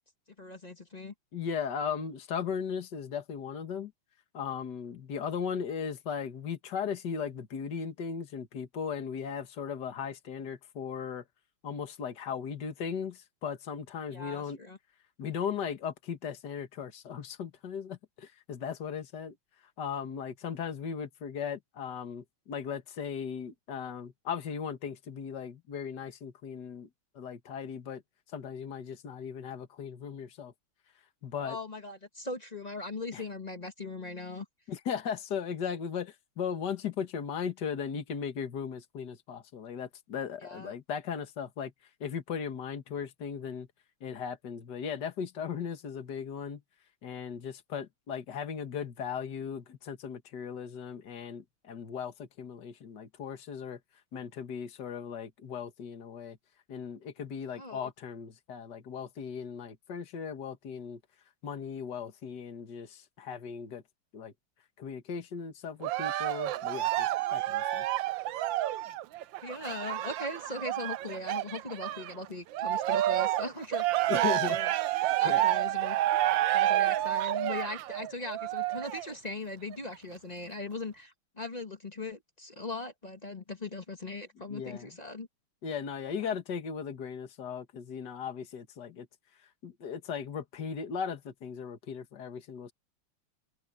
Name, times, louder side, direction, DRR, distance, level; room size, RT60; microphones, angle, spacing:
voice 1, 0.4-1.1 14.1-14.8 31.4-34.4 40.4-40.7 57.5-57.9 69.4-74.7 75.0-76.0 76.5-85.3 86.2-86.3, left 2 dB, 25° left, 1.2 m, -40 dB
voice 2, 1.3-3.9 4.3-11.2 11.6-14.6 15.2-19.4 19.8-26.9 27.2-28.0 28.3-30.5 31.2-31.6 33.1-33.2 34.7-41.7 42.0-43.7 44.0-46.6 47.0-53.8 54.1-56.4 56.7-61.0 61.4-63.8 64.1-64.3 64.8-67.9 74.1-74.6 75.2-75.4 84.5-84.9 85.6-89.1 89.6-92.7, left 7 dB, 55° left, 2.2 m, -37 dB
Cheering, 65.8-72.1 72.5-79.1 79.7-79.8, right 14 dB, 70° right, 1.3 m, -29 dB
open air
omnidirectional pair, 2.3 m